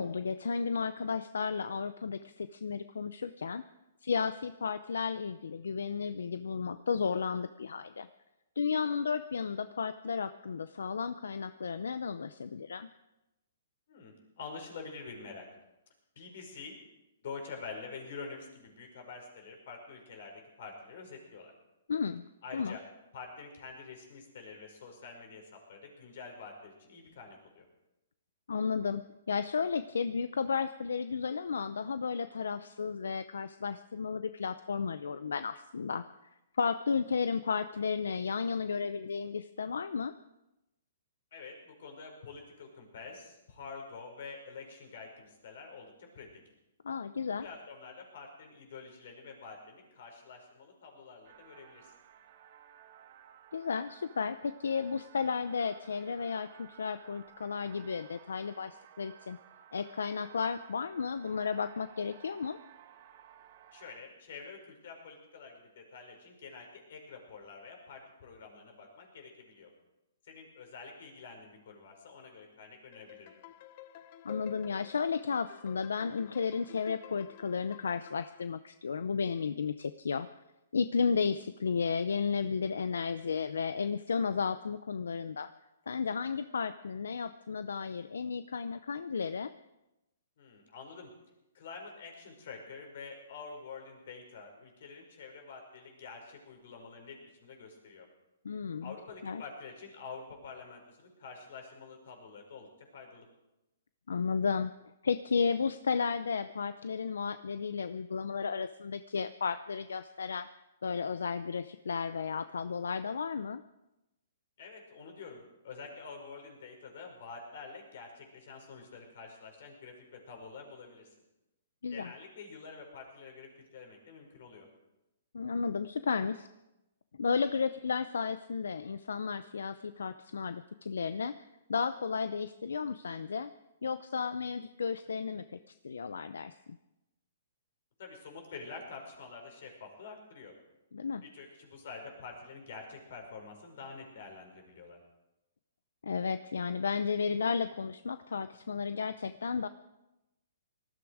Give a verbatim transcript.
oldu. Geçen gün arkadaşlarla Avrupa'daki seçimleri konuşurken siyasi partilerle ilgili güvenilir bilgi bulmakta zorlandık bir hayli. Dünyanın dört bir yanında partiler hakkında sağlam kaynaklara nereden ulaşabilirim? Hmm, anlaşılabilir bir merak. B B C, Deutsche Welle ve Euronews gibi büyük haber siteleri farklı ülkelerdeki partileri özetliyorlar. Hmm, tamam. Ayrıca partilerin kendi resmi siteleri ve sosyal medya hesapları da güncel vaatler için iyi bir kaynak oluyor. Anladım. Ya şöyle ki büyük haber siteleri güzel ama daha böyle tarafsız ve karşılaştırmalı bir platform arıyorum ben aslında. Farklı ülkelerin partilerini yan yana görebileceğim bir site var mı? Evet, bu konuda Political Compass, Pargo ve Election Guide gibi siteler oldukça pratik. Aa, Bu güzel. platformlarda partilerin ideolojilerini ve vaatlerini karşılaştırmalı tablolarla da görebilirsin. Güzel, süper. Peki bu sitelerde çevre veya kültürel politikalar gibi detaylı başlıklar için ek kaynaklar var mı? Bunlara bakmak gerekiyor mu? Şöyle, çevre ve kültürel politikalar gibi detaylar için genellikle ek raporlar veya parti programlarına bakmak gerekebiliyor. Senin özellikle ilgilendiğin bir konu varsa ona göre kaynak önerebilirim. Anladım ya. Şöyle ki aslında ben ülkelerin çevre politikalarını karşılaştırmak istiyorum. Bu benim ilgimi çekiyor. İklim değişikliği, yenilenebilir enerji ve emisyon azaltımı konularında sence hangi partinin ne yaptığına dair en iyi kaynak hangileri? Hmm, anladım. Climate Action Tracker ve Our World in Data ülkelerin çevre vaatleriyle gerçek uygulamaları net biçimde gösteriyor. Hmm, Avrupa'daki süper. partiler için Avrupa Parlamentosu'nun karşılaştırmalı tabloları da oldukça faydalı. Anladım. Peki bu sitelerde partilerin vaatleriyle uygulamaları arasındaki farkları gösteren böyle özel grafikler veya tablolar da var mı? Evet, onu diyorum. Özellikle Our World in Data'da vaatlerle gerçekleşen sonuçları karşılaştıran grafik ve tablolar bulabilirsin. Güzel. Genellikle yıllara ve partilere göre filtrelemek de mümkün oluyor. Anladım, süpermiş. Böyle grafikler sayesinde insanlar siyasi tartışmalarda fikirlerini daha kolay değiştiriyor mu sence? Yoksa mevcut görüşlerini mi pekiştiriyorlar dersin? Tabii somut veriler tartışmalarda şeffaflığı arttırıyor. Değil mi? Birçok kişi bu sayede partilerin gerçek performansını daha net değerlendirebiliyorlar. Evet, yani bence verilerle konuşmak tartışmaları gerçekten daha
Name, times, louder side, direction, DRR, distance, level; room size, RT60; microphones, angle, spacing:
voice 1, 0.0-3.6 4.0-8.1 8.6-12.9 21.9-22.3 22.5-22.8 28.5-36.0 36.5-40.1 46.8-47.5 53.5-59.4 59.7-62.6 74.2-80.3 80.7-85.5 85.9-89.5 98.4-98.9 99.2-99.4 104.1-104.7 105.0-110.5 110.8-113.6 121.8-122.1 125.3-126.5 127.2-131.3 131.7-133.5 133.8-136.6 140.9-141.2 146.0-149.7, left 5 dB, 90° left, 12 dB, 0.6 m, -33 dB
voice 2, 13.9-15.5 16.2-16.8 17.2-21.5 22.4-22.8 23.1-27.7 41.3-46.3 47.4-51.9 63.7-69.7 70.3-73.3 90.4-91.1 91.5-98.1 98.8-103.3 114.6-121.1 121.9-124.7 138.0-140.5 141.2-145.0, left 4 dB, 60° left, 3 dB, 5.3 m, -47 dB
sound 1, 51.2-64.0, right 10 dB, 45° right, 1.5 m, -56 dB
sound 2, 72.9-78.4, left 13 dB, 40° left, 0.8 m, -51 dB
19.0 x 14.0 x 4.8 m, 0.94 s
hypercardioid pair, 150°, 0 cm